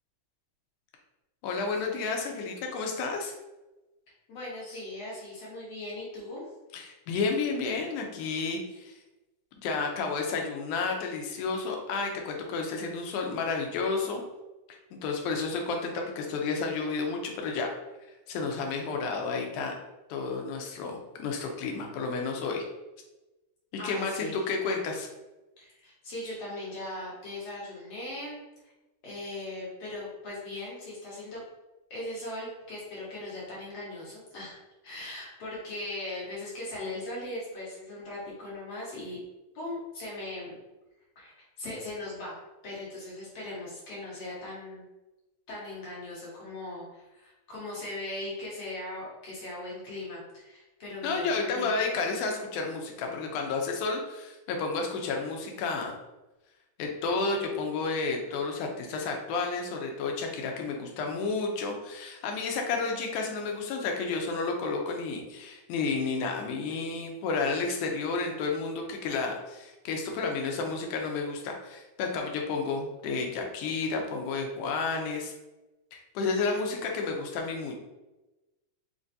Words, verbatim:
Hola, buenos días, Angélica, ¿cómo estás? Buenos días, Isa, muy bien. ¿Y tú? Bien, bien, bien. Aquí ya acabo de desayunar, delicioso. Ay, te cuento que hoy está haciendo un sol maravilloso. Entonces, por eso estoy contenta porque estos días ha llovido mucho, pero ya se nos ha mejorado ahí ta- todo nuestro, nuestro clima, por lo menos hoy. ¿Y qué Ah, más? ¿Y tú sí. qué cuentas? Sí, yo también ya desayuné, eh, pero pues bien, sí está haciendo ese sol que espero que no sea tan engañoso, porque hay veces que sale el sol y después es un ratico nomás y ¡pum! Se me, se, se nos va. Pero entonces esperemos que no sea tan, tan engañoso como, como se ve y que sea, que sea buen clima. Pero No, yo bien, ahorita me voy a dedicar es a escuchar música, porque cuando hace sol me pongo a escuchar música de todo, yo pongo de todos los artistas actuales, sobre todo Shakira que me gusta mucho. A mí esa Karol G casi no me gusta, o sea que yo eso no lo coloco ni, ni, ni nada. A mí por ahí al exterior, en todo el mundo que, que la que esto, pero a mí no, esa música no me gusta. Pero en cambio yo pongo de Shakira, pongo de Juanes, pues esa es la música que me gusta a mí muy.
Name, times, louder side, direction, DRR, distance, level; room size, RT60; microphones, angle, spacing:
voice 1, 1.4-3.3 6.7-9.0 9.6-14.2 15.0-17.8 18.3-19.7 20.1-22.7 23.8-25.1 51.0-56.0 56.8-75.3 75.9-77.7, left 4 dB, 75° left, 2 dB, 2.1 m, -31 dB
voice 2, 4.3-6.4 23.8-24.4 25.6-28.4 29.0-31.4 31.9-34.6 34.8-39.2 39.5-40.6 41.2-44.8 45.5-51.7, left 1 dB, 55° left, -6 dB, 2.0 m, -39 dB
5.2 x 3.7 x 2.7 m, 1.0 s
omnidirectional pair, 3.8 m